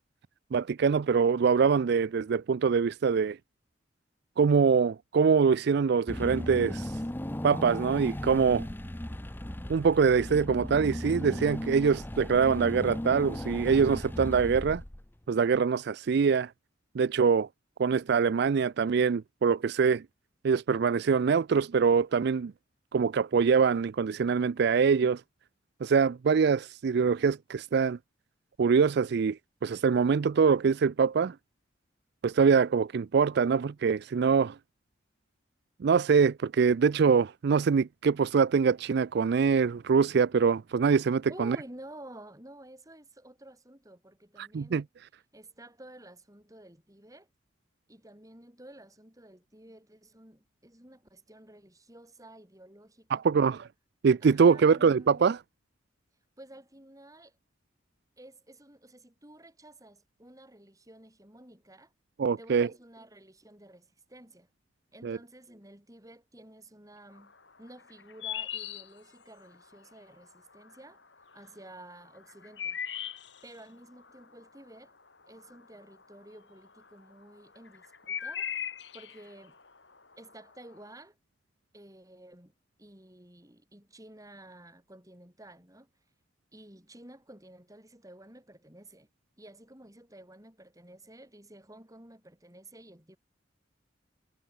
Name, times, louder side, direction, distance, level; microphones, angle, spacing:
voice 1, 0.5-3.4 4.4-6.9 7.4-8.7 9.7-14.8 15.3-16.5 16.9-17.5 17.8-20.0 20.4-22.5 22.9-25.2 25.8-28.0 28.6-31.3 32.2-34.6 35.8-41.6 44.4-44.8 53.1-53.6 54.0-55.4 62.2-62.7 65.0-65.2, right 5 dB, 60° right, 0.4 m, -24 dB
Car / Engine, 6.1-15.2, left 1 dB, 10° left, 0.7 m, -36 dB
voice 2, 41.3-44.9 45.3-47.3 47.9-53.5 54.2-55.3 56.4-57.4 58.2-61.9 62.4-64.5 64.9-71.0 71.3-72.8 73.4-74.9 75.3-78.5 78.9-79.6 80.2-81.2 81.7-82.5 82.8-85.9 86.5-89.1 89.4-93.2, right 1 dB, 20° right, 6.5 m, -51 dB
sound 1, 67.2-69.8 70.1-70.9 71.2-76.3 76.6-80.9, left 9 dB, 70° left, 6.5 m, -39 dB
head